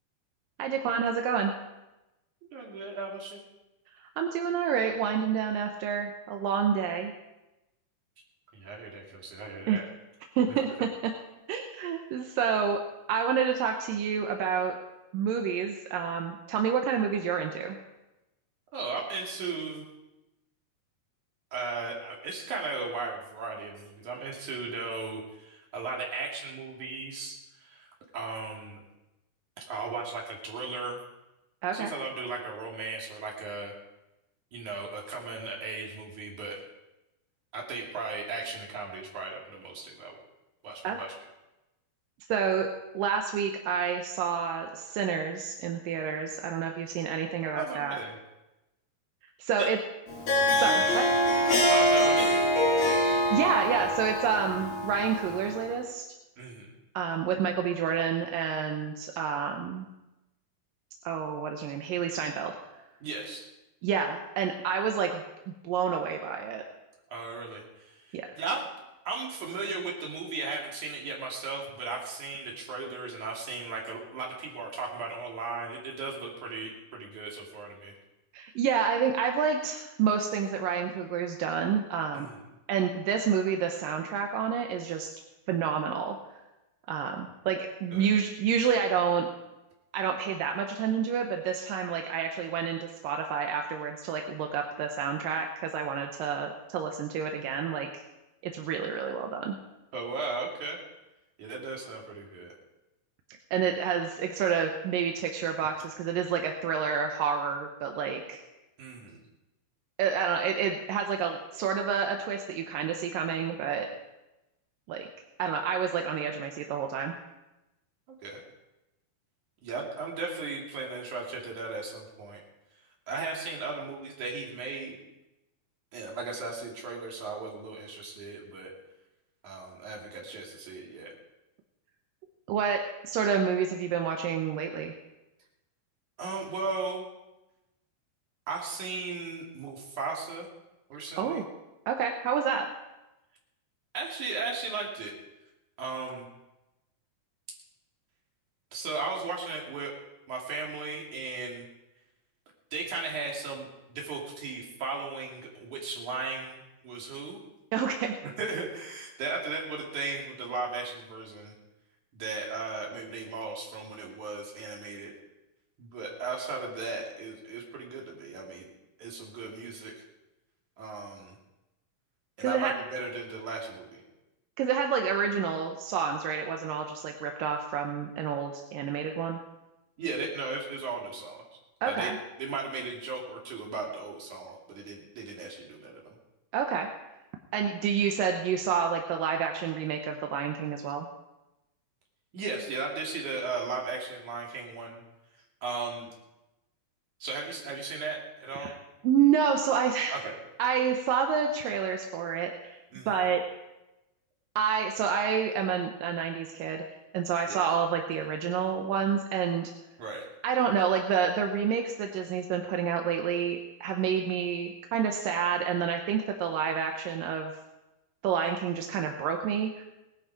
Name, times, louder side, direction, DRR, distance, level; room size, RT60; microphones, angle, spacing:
voice 1, 0.6-1.5 4.2-7.1 9.7-9.8 10.4-11.1 11.5-12.8 13.1-14.8 15.1-17.8 31.6-31.9 40.8-41.0 42.3-42.7 42.9-48.0 49.4-49.8 50.6-51.1 53.1-56.0 56.9-59.9 61.0-62.5 63.8-65.2 65.6-66.6 68.1-68.3 78.3-82.3 82.7-85.1 85.5-86.2 86.9-89.3 89.9-98.0 98.4-99.6 103.5-108.4 110.0-113.9 114.9-115.1 115.4-117.2 132.5-134.9 141.2-141.4 141.9-142.7 157.7-158.2 172.4-172.8 174.6-179.4 181.8-182.2 186.5-186.9 187.5-191.1 198.6-198.7 199.0-200.2 200.6-202.8 203.1-203.4 204.6-206.8 207.1-209.7 210.4-217.5 218.2-219.8, right 7 dB, 85° right, 4 dB, 2.6 m, -29 dB
voice 2, 2.4-3.4 8.5-9.9 10.5-10.6 18.7-19.8 21.5-27.9 28.1-28.8 29.6-31.0 31.7-33.8 34.5-36.6 37.5-40.2 40.6-41.2 47.4-48.2 49.6-49.8 51.7-52.4 56.4-56.7 63.0-63.5 67.1-68.7 69.1-77.9 82.1-82.4 87.9-88.1 99.9-100.8 101.4-102.5 108.8-109.2 118.1-118.4 119.6-122.4 123.1-125.0 125.9-128.7 129.4-131.1 136.2-137.1 138.5-140.5 140.9-141.4 143.9-145.1 145.8-146.3 148.7-149.9 150.3-151.6 152.7-157.4 158.4-161.5 162.1-165.1 165.8-168.7 169.0-170.0 170.8-171.4 172.4-174.0 180.0-181.4 181.8-182.1 182.4-186.2 192.3-195.0 195.6-196.1 197.2-198.7 200.1-200.3 202.9-203.1 207.5-207.6 210.0-210.2, right 4 dB, 60° right, -1 dB, 4.1 m, -36 dB
Harp, 50.1-55.5, equal, 55° left, 4.8 m, -25 dB
19.0 x 11.5 x 4.9 m, 0.97 s
omnidirectional pair, 3.9 m